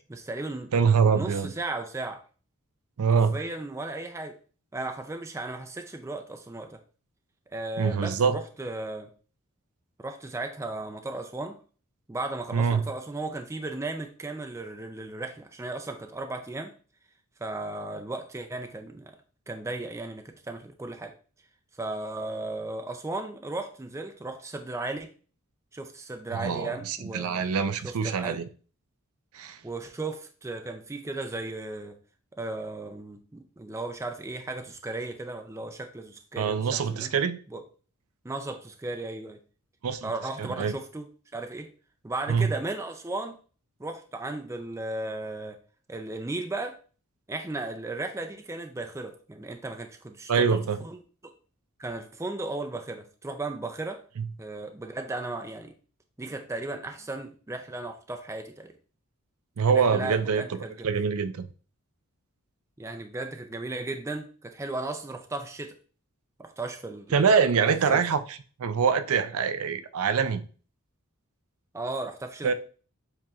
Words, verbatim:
بس تقريبا يا نهار نص ابيض. ساعه او ساعه، اه. حرفيا ولا اي حاجه. انا حرفيا مش انا ما حسيتش بالوقت اصلا وقتها. آه بس بالظبط. ورحت آه رحت ساعتها مطار اسوان. بعد ما خلصنا مطار اسوان، هو كان في برنامج كامل لل- للرحله، عشان هي اصلا كانت اربع ايام. فالوقت يعني كان كان ضيق، يعني انك انت تعمل كل حاجه. فاسوان رحت نزلت، رحت السد العالي. شفت السد العالي اه، يعني، سد العالي لا ما وشفت شفتوش انا دي. وشفت كان في كده زي آم، اللي هو مش عارف ايه، حاجة تذكارية كده، اللي هو شكل تذكاري آه، النصب وسهم كده. التذكاري. ب- نصب تذكاري، ايوه ايوه. نصب فرحت التذكاري برضه ايوه. شفته، مش عارف ايه. وبعد كده مم. من اسوان رحت عند ال ال- النيل بقى. احنا ال- الرحلة دي كانت باخرة، يعني انت ما كنتش كنتش ايوه تفضل في فاهم. فندق. كان الفندق اول باخرة، تروح بقى من باخرة. آه، بجد انا يعني دي كانت تقريبا احسن رحلة انا رحتها في حياتي تقريبا. هو الرحلة بجد هي بجد بتبقى كانت رحله جميله جدا. يعني بجد كانت جميلة جدا، كانت حلوة. أنا أصلا رحتها في الشتاء، ما رحتهاش في كمان ال- يعني في انت الصيف. رايحه في في وقت عالمي. اه رحتها في الشتاء.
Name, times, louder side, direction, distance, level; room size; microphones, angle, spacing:
voice 1, 0.1-0.7 1.1-2.2 3.1-4.4 4.7-6.8 7.5-9.1 10.0-11.6 12.1-16.7 17.4-19.1 19.5-21.1 21.8-25.1 25.7-27.5 27.8-28.4 29.6-32.0 32.4-37.1 37.5-37.6 38.2-39.4 40.0-41.1 41.3-41.7 42.0-43.4 43.8-45.6 45.9-46.8 47.3-51.3 51.8-54.0 54.4-55.7 56.2-58.7 59.7-60.9 62.8-65.7 66.4-67.3 67.9-68.0 71.7-72.5, right 2 dB, 15° right, 0.4 m, -35 dB
voice 2, 0.7-1.5 3.0-3.4 7.8-8.4 12.5-12.8 26.3-28.5 29.3-29.6 36.4-37.4 39.8-40.1 40.4-40.7 42.3-42.5 50.3-50.8 54.2-54.3 59.6-60.4 60.8-61.4 67.1-70.5 72.4-72.5, right 6 dB, 70° right, 0.5 m, -24 dB
7.3 x 3.0 x 2.4 m
head